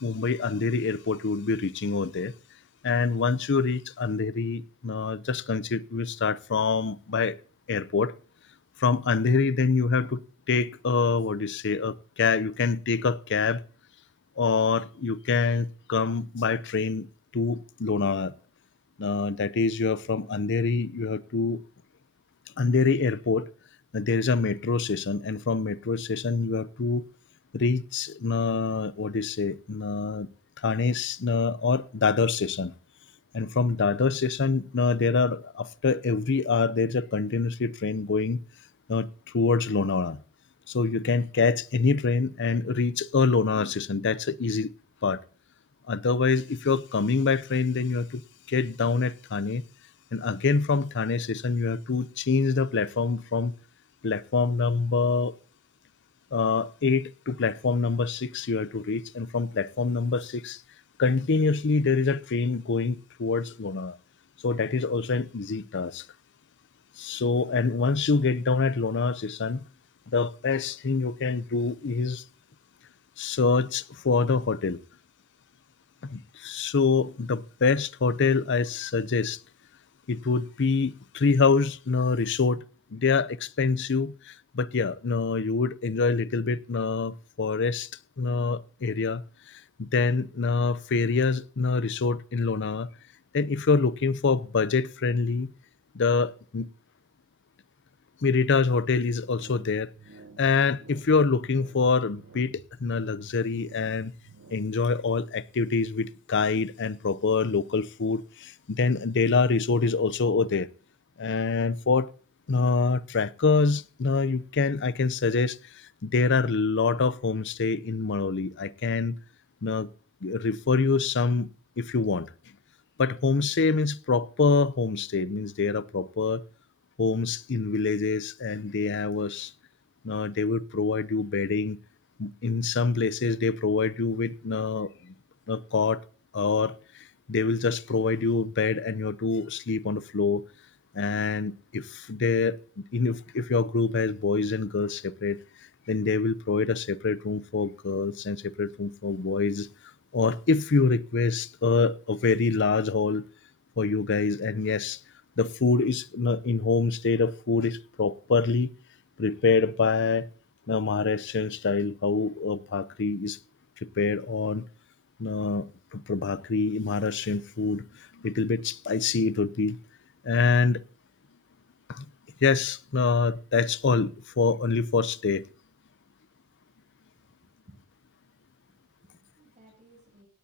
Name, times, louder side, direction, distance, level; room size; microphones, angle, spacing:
voice 1, 0.0-2.3 2.8-7.4 7.7-8.1 8.8-13.6 14.4-17.1 17.3-18.3 19.0-21.6 22.6-23.5 23.9-27.1 27.5-30.3 30.6-32.7 33.3-38.4 38.9-39.1 39.3-40.2 40.7-44.7 45.0-45.2 45.9-48.2 48.5-49.6 50.1-53.5 54.0-55.3 56.3-60.6 61.0-64.0 64.4-66.0 67.0-69.6 70.1-72.2 73.2-74.8 76.0-79.4 80.1-82.6 82.9-87.9 88.2-89.2 89.8-92.9 93.3-95.5 95.9-96.7 98.2-99.9 100.4-104.1 104.5-110.7 111.2-112.1 112.5-115.6 116.0-119.2 119.6-119.9 120.2-121.5 121.8-122.3 123.0-126.4 127.0-129.5 130.0-131.8 132.2-135.1 135.5-136.0 136.3-136.8 137.3-140.4 140.9-145.4 145.9-149.7 150.1-153.2 153.8-155.0 155.4-158.7 159.2-160.3 160.7-163.4 164.0-164.7 165.2-167.9 168.1-169.8 170.2-170.8 171.9-172.0 172.4-175.4, left 4 dB, 55° left, 0.6 m, -25 dB
sound 1, 99.4-104.6, right 4 dB, 60° right, 0.9 m, -52 dB
voice 2, 177.4-177.8 178.7-180.3, right 1 dB, 35° right, 7.6 m, -58 dB
17.5 x 17.0 x 2.8 m
head